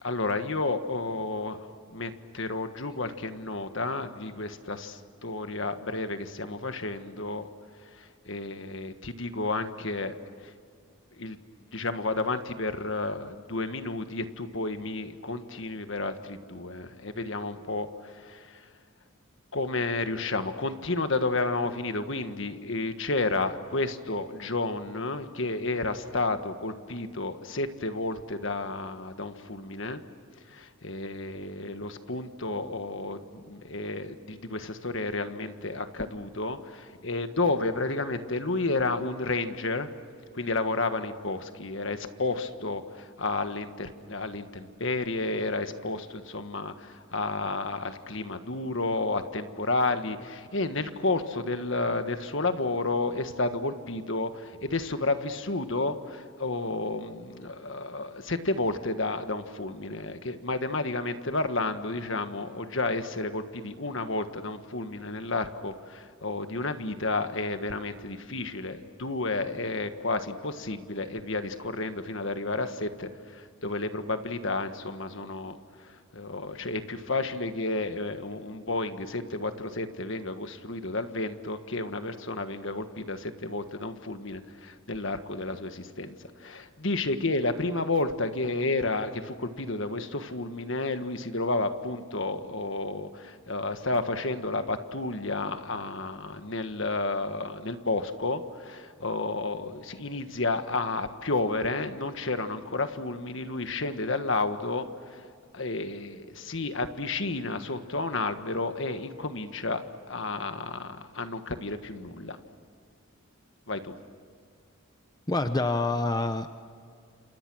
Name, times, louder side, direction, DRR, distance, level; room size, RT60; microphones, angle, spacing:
voice 1, 0.0-7.5 8.0-10.1 10.4-10.5 11.2-11.4 11.7-18.6 19.5-30.0 30.5-39.9 40.3-75.6 75.8-86.1 86.4-105.2 105.5-112.4 113.7-113.9, left 2 dB, 60° left, 9 dB, 1.5 m, -31 dB
voice 2, 115.3-116.5, left 2 dB, 20° left, 9 dB, 0.7 m, -26 dB
30.0 x 28.0 x 6.3 m, 2.2 s
head